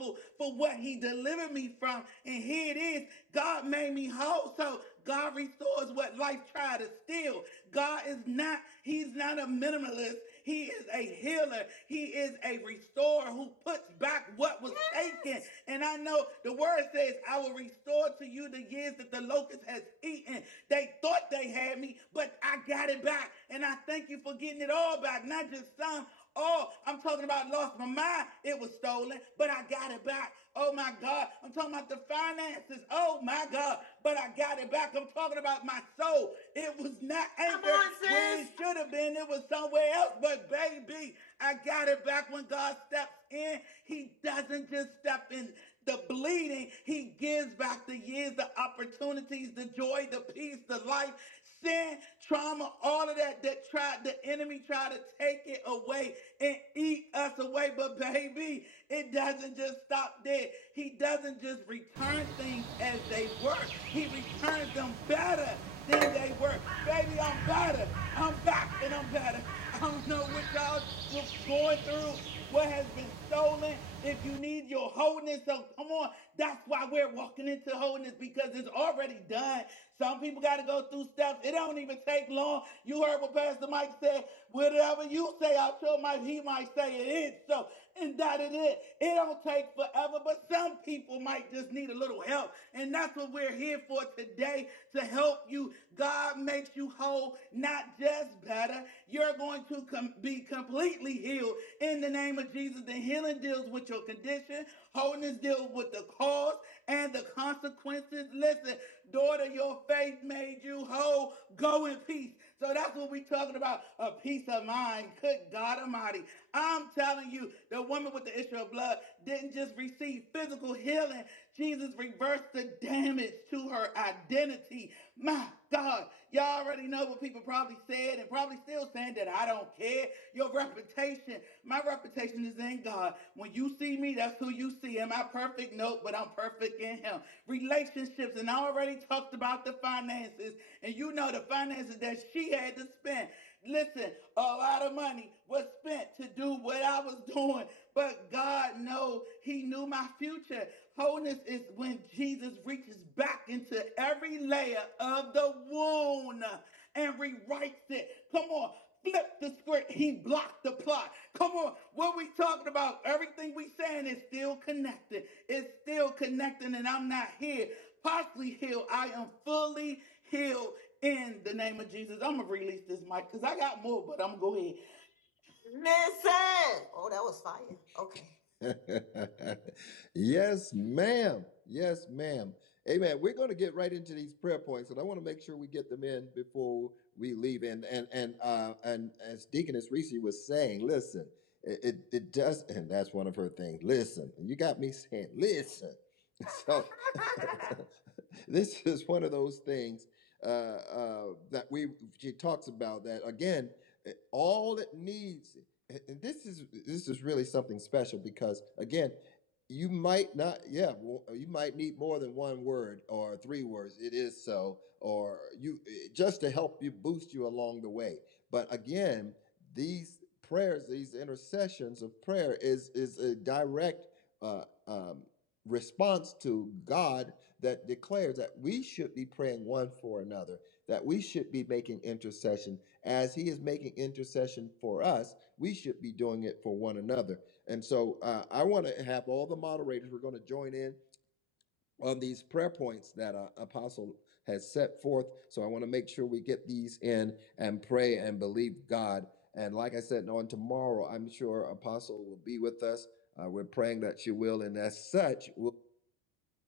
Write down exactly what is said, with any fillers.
for what he delivered me from. And here it is. God made me whole. So God restores what life tried to steal. God is not, he's not a minimalist. He is a healer. He is a restorer who puts back what was taken. And I know the word says, I will restore to you the years that the locust has eaten. They thought they had me, but I got it back. And I thank you for getting it all back, not just some. Oh, I'm talking about lost my mind. It was stolen, but I got it back. Oh, my God. I'm talking about the finances. Oh, my God. But I got it back. I'm talking about my soul. It was not anchored where it should have been. It was somewhere else. But, baby, I got it back. When God steps in, he doesn't just step in the bleeding. He gives back the years, the opportunities, the joy, the peace, the life. Sin, trauma, all of that that tried, the enemy tried to take it away and eat us away. But baby, it doesn't just stop there. He doesn't just return things as they were. He returns them better than they were. Baby, I'm better. I'm back and I'm better. I don't know what y'all was going through, what has been stolen. If you need your wholeness, so come on. That's why we're walking into wholeness, because it's already done. Some people got to go through steps. It don't even take long. You heard what Pastor Mike said. Whatever you say out your mouth, he might say it is so. And that it is. It don't take forever, but some people might just need a little help. And that's what we're here for today, to help you. God makes you whole, not just better. You're going to com- be completely healed in the name of Jesus. The healing deals with your condition. Wholeness deals with the cause and the consequences. Listen, daughter, your faith made you whole. Go in peace. So that's what we're talking about, a peace of mind. Good God Almighty. I'm telling you, the woman with the issue of blood didn't just receive physical healing. Jesus reversed the damage to her identity. My God, y'all already know what people probably said and probably still saying, that I don't care. Your reputation, my reputation is in God. When you see me, that's who you see. Am I perfect? Nope, but I'm perfect in him. Relationships, and I already talked about the finances, and you know the finances that she had to spend. Listen, a lot of money was spent to do what I was doing, but God knows, he knew my future. Wholeness is when Jesus reaches back into every layer of the wound and rewrites it. Come on. Flip the script. He blocked the plot. Come on. What we talking about? Everything we saying is still connected. It's still connecting, and I'm not here partially healed. I am fully healed in the name of Jesus. I'm going to release this mic because I got more, but I'm going to go ahead. Listen. Oh, that was fire. Okay. Yes, ma'am. Yes, ma'am. Amen. We're going to get right into these prayer points, and I want to make sure we get them in before we leave. And and and uh, and as Deaconess Reese was saying, listen, it, it it does, and that's one of her things. Listen, you got me saying, listen. So this is one of those things uh, uh, that we she talks about. That again, all it needs. And this is this is really something special, because again, you might not, yeah, well, you might need more than one word or three words. It is so, or you just to help you boost you along the way. But again, these prayers, these intercessions of prayer, is is a direct uh, um, response to God that declares that we should be praying one for another, that we should be making intercession as he is making intercession for us. We should be doing it for one another. And so uh, I want to have all the moderators, we're going to join in on these prayer points that uh, Apostle has set forth. So I want to make sure we get these in and pray and believe God. And like I said, on tomorrow, I'm sure Apostle will be with us. Uh, we're praying that she will, and as such, we'll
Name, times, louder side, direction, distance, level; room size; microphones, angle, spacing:
voice 1, 0.0-37.8 38.1-158.8 159.0-175.1 175.4-175.5, right 1 dB, 5° right, 1.1 m, -35 dB
voice 2, 14.7-15.2 37.5-38.4 175.6-178.3 196.4-197.7, left 10 dB, 45° left, 1.2 m, -32 dB
sound 1, 62.0-74.4, right 7 dB, 80° right, 2.1 m, -39 dB
voice 3, 178.6-182.5 182.9-186.9 187.2-191.3 191.6-195.9 196.5-196.8 198.3-200.0 200.4-203.7 204.0-205.4 205.9-209.1 209.7-214.7 215.0-218.2 218.5-219.3 219.7-220.1 220.4-223.9 224.4-225.2 225.7-227.3 227.6-230.6 230.9-232.8 233.0-235.3 235.6-237.4 237.7-240.9 242.0-244.1 244.5-245.3 245.5-247.3 247.6-249.3 249.5-253.0 253.4-255.7, left 8 dB, 20° left, 0.5 m, -35 dB
25.0 x 9.5 x 4.0 m
supercardioid pair, 120°, 45 cm